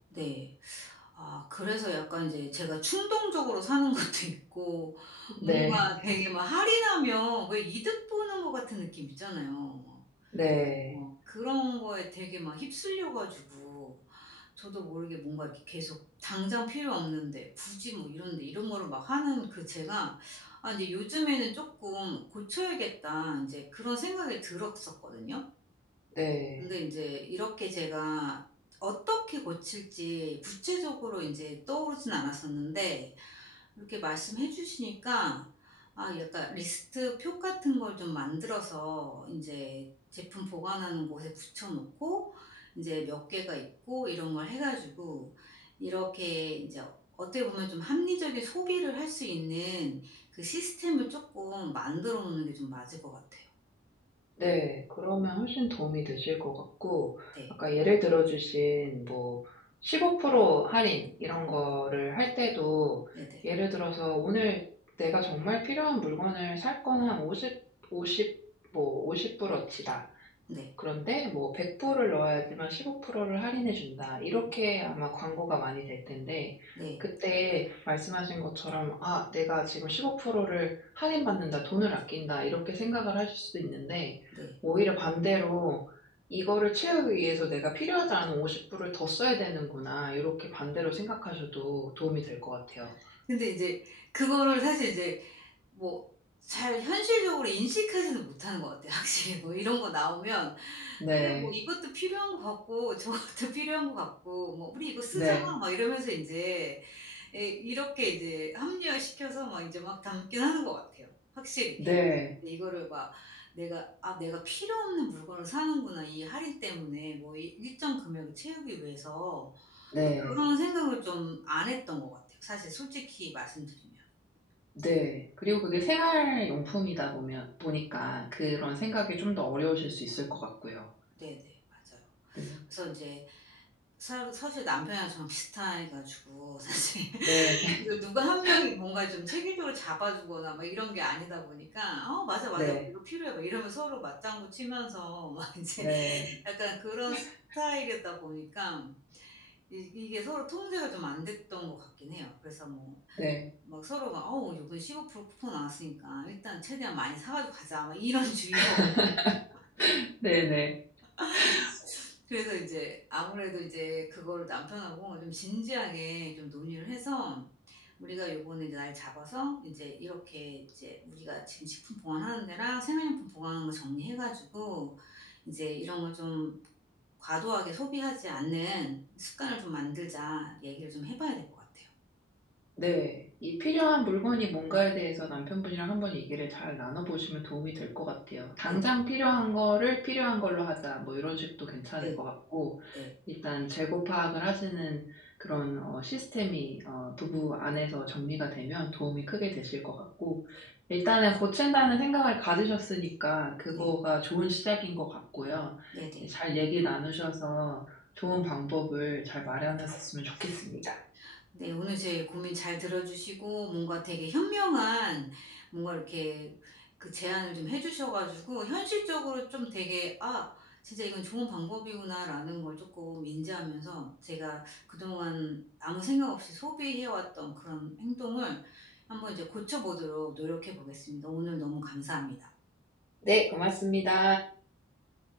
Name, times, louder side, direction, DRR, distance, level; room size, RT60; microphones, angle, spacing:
voice 1, 0.1-10.0 10.9-16.0 16.2-25.4 26.6-28.4 28.8-39.8 40.1-46.9 47.2-53.4 57.3-57.5 61.4-61.5 63.1-63.4 70.5-70.7 76.7-77.0 84.3-84.5 92.8-92.9 93.3-96.0 96.4-111.1 111.4-111.9 112.4-123.9 128.4-128.5 131.2-131.5 131.9-132.0 132.3-133.6 134.0-147.2 147.5-153.2 153.7-158.9 161.2-171.8 172.0-176.5 177.2-181.9 188.7-188.8 192.0-192.1 192.9-193.1 200.5-200.7 203.7-203.9 205.9-206.3 211.1-232.5, left 1 dB, 15° right, -4 dB, 2.9 m, -35 dB
voice 2, 5.4-5.8 10.3-11.0 26.1-26.7 54.4-64.6 65.0-67.5 67.9-68.3 68.7-70.3 70.8-85.8 86.3-92.9 101.0-101.5 105.1-105.5 111.8-112.3 119.9-120.4 124.7-130.9 132.3-132.6 137.2-137.8 138.4-138.6 139.3-139.4 142.5-142.8 145.8-146.3 147.1-147.2 153.1-153.5 158.5-159.4 159.8-160.7 161.3-161.7 182.8-211.0 233.2-234.4, left 1 dB, 15° left, -4 dB, 2.8 m, -31 dB
8.8 x 4.6 x 5.7 m, 0.42 s
head